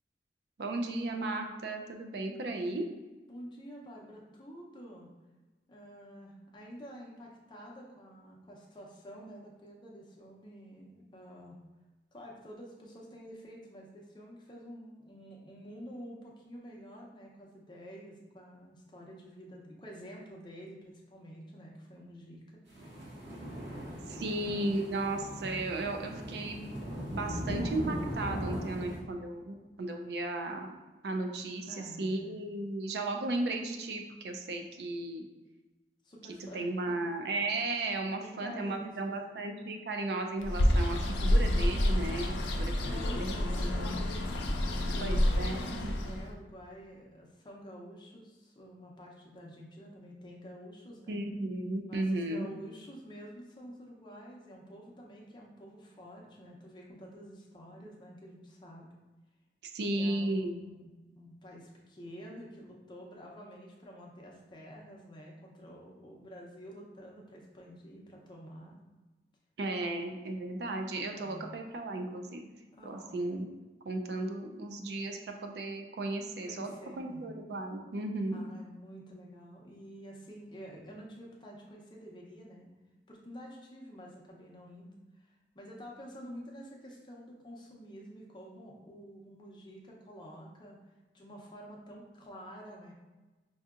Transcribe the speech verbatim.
Bom dia, Marta. Tudo bem por aí? Bom dia, Bárbara. Tudo ah, ainda impactada com a, com a situação, né, da perda desse homem. ah, claro que todas as pessoas têm defeitos, mas desse homem que fez um, um, um mundo um pouquinho melhor, né, com as ideias e com a história de vida e com o exemplo dele, principalmente, né, que foi o Mujica. Sim, nossa, eu, eu, eu fiquei bastante impactada ontem à noite quando eu, quando eu vi a, a notícia, É, assim, e já logo lembrei de ti, porque eu sei que, super que tu tem fã. uma, é, uma fã, tem uma visão Exatamente. bastante carinhosa em relação à figura dele, né, a figura que ele representou. Pois é. É, o Uruguai eh, são gaúchos, uma parte da Argentina também tem gaúchos, né? Uhum, Mas os uhum. gaúchos mesmo são os uruguais, e é um povo também que é um povo forte, né? Tu vê com tantas histórias, né, que a gente sabe que é Sim, um, um país pequeno e que lutou bravamente para manter as terras, né, contra o, o Brasil lutando para expandir, para tomar. é, é verdade. Eu tô louca pra ir pra lá, inclusive. Tô Ah, assim, contando os dias pra poder conhecer. Sou louca pra conhecer, conhecer o né? Uruguai. Uhum. Ah, é muito legal. E assim, eu, eu não tive oportunidade de conhecer, deveria, né? Oportunidade tive, mas acabei não indo. Mas eu estava pensando muito nessa questão do consumismo e como o, o Mujica coloca de uma forma tão clara, né?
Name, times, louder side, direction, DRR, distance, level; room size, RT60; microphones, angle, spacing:
voice 1, 0.6-2.8 24.1-26.7 27.1-30.7 31.0-35.2 36.4-43.3 43.6-43.9 45.0-46.2 51.1-52.5 59.7-60.5 69.6-72.5 72.8-73.5 73.9-76.7 77.0-78.4, right 2 dB, 70° right, 4 dB, 0.4 m, -35 dB
voice 2, 3.3-5.1 5.7-11.6 12.1-22.6 31.6-32.3 36.0-37.0 38.2-39.1 40.6-41.0 42.1-42.6 42.8-43.9 44.6-45.6 46.0-51.2 51.9-58.9 59.9-60.9 61.1-68.8 71.1-71.4 72.7-73.2 76.4-77.3 78.3-82.7 83.1-92.9, equal, 25° left, -2 dB, 0.6 m, -49 dB
sound 1, 22.7-29.0, equal, 85° right, 0.8 m, -39 dB
Bird, 40.4-46.3, left 1 dB, 80° left, 0.4 m, -29 dB
4.5 x 2.7 x 2.4 m, 1.2 s
head